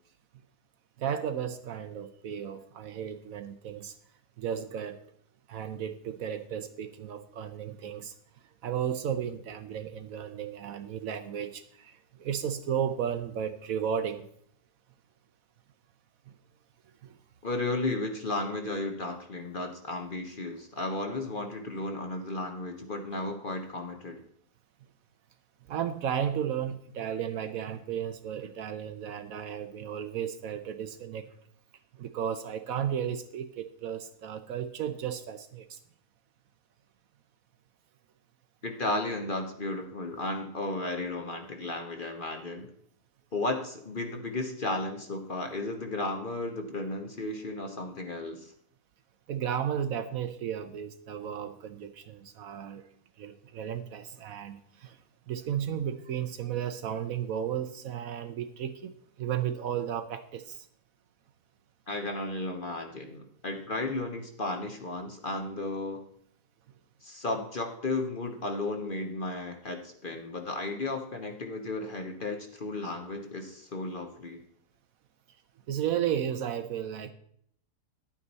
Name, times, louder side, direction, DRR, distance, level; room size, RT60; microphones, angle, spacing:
voice 1, 1.0-3.9 4.4-5.0 5.5-8.1 8.6-14.3 17.0-17.2 25.7-31.3 32.0-35.8 49.3-52.9 53.2-55.0 55.3-60.7 75.7-77.1, right 9 dB, 65° right, 10 dB, 1.0 m, -34 dB
voice 2, 17.4-24.2 38.6-42.7 43.3-48.5 61.9-66.1 67.0-74.4, left 2 dB, 40° left, 4 dB, 1.0 m, -34 dB
11.0 x 8.7 x 4.0 m, 0.64 s
omnidirectional pair, 1.7 m